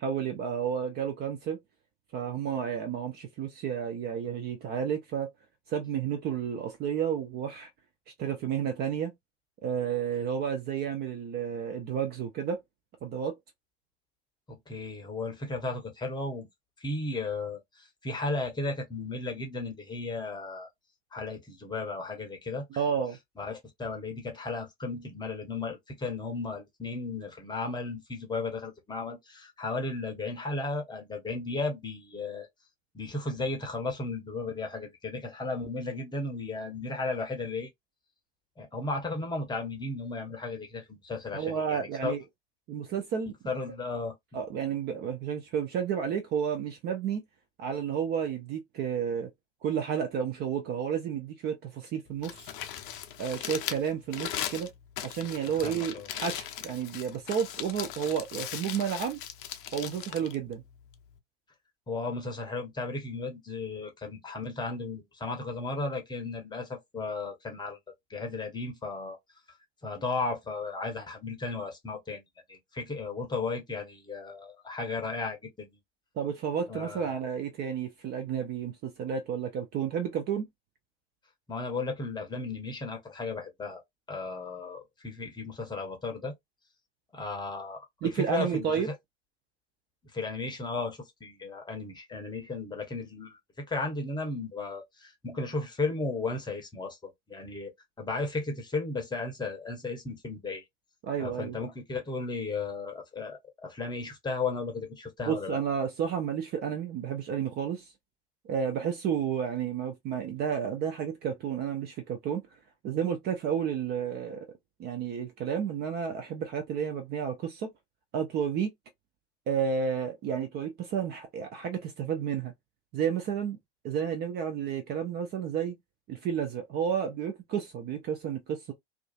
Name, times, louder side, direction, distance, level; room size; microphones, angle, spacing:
voice 1, 0.0-1.6 2.1-5.3 5.7-7.7 8.2-9.1 9.6-12.6 13.0-13.4 22.7-23.2 41.3-42.2 42.7-43.3 44.3-47.2 47.6-49.3 49.6-52.5 53.2-54.7 55.0-59.2 59.7-60.6 76.2-80.5 88.0-88.9 101.0-101.6 105.2-107.9 108.5-112.5 112.8-114.5 114.8-117.7 118.1-118.7 119.5-122.5 122.9-123.6 123.8-125.8 126.1-128.7, right 8 dB, 30° right, 0.5 m, -31 dB
voice 2, 14.5-16.5 16.8-20.7 21.1-22.8 23.4-32.5 32.9-37.7 38.6-42.1 43.5-44.1 55.4-56.1 61.9-67.8 68.1-69.2 69.8-72.2 72.5-75.7 76.7-77.1 81.5-83.8 84.1-86.3 87.1-88.9 90.1-97.7 98.0-100.6 101.2-105.6, left 3 dB, 10° left, 0.8 m, -35 dB
Crumpling crinkling, 52.1-61.2, left 11 dB, 50° left, 0.6 m, -39 dB
2.4 x 2.3 x 2.3 m
figure-of-eight pair, 80°, 34 cm